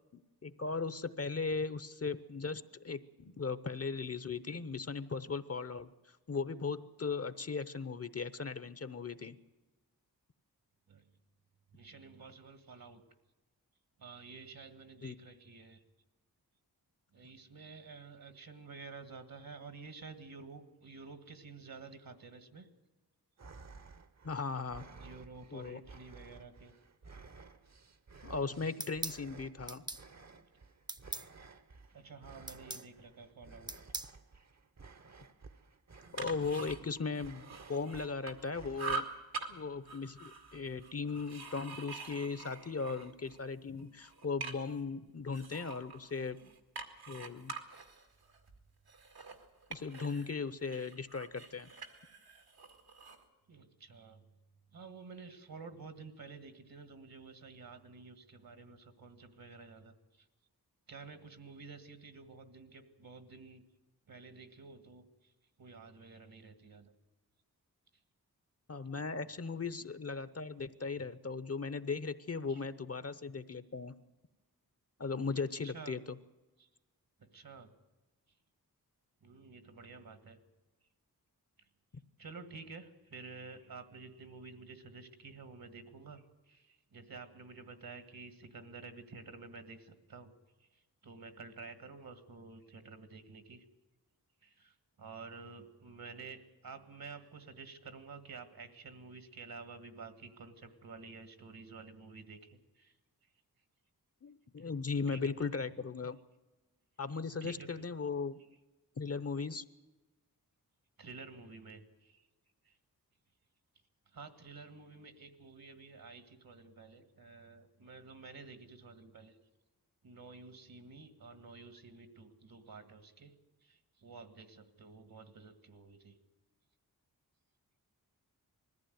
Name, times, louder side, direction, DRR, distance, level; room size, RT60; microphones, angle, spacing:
voice 1, 0.4-5.9 6.3-9.4 15.0-15.2 24.2-24.9 25.5-25.8 28.2-29.8 36.1-39.1 39.5-46.5 47.1-47.5 49.7-51.7 68.7-74.0 75.0-76.0 104.2-106.2 107.0-108.4 109.0-109.7, left 4 dB, 40° left, 14 dB, 0.8 m, -38 dB
voice 2, 11.7-13.0 14.0-15.8 17.1-22.7 25.0-26.7 31.9-33.7 53.5-54.3 54.7-60.3 60.9-63.6 64.1-65.3 65.6-66.9 72.5-72.6 75.6-76.0 76.6-76.7 77.2-77.7 79.2-80.4 81.6-81.7 82.2-90.3 90.6-93.6 94.4-103.0 103.2-103.3 104.6-104.7 105.1-105.5 107.4-107.9 111.0-112.3 112.6-112.8 114.1-119.4 120.0-123.3 123.6-126.2, right 4 dB, 70° right, 9 dB, 1.9 m, -51 dB
sound 1, 23.4-39.0, right 4 dB, 45° right, 1.0 m, -55 dB
sound 2, 28.8-29.2 29.7-30.0 30.9-31.3 32.5-32.9 33.7-34.1, right 2 dB, 10° right, 0.7 m, -40 dB
sound 3, 35.9-38.5 38.8-39.5 39.9-43.4 43.8-44.8 45.3-50.3 50.6-53.2, right 4 dB, 85° right, 2.1 m, -45 dB
20.5 x 14.5 x 9.3 m, 1.2 s
wide cardioid pair, 80°, 36 cm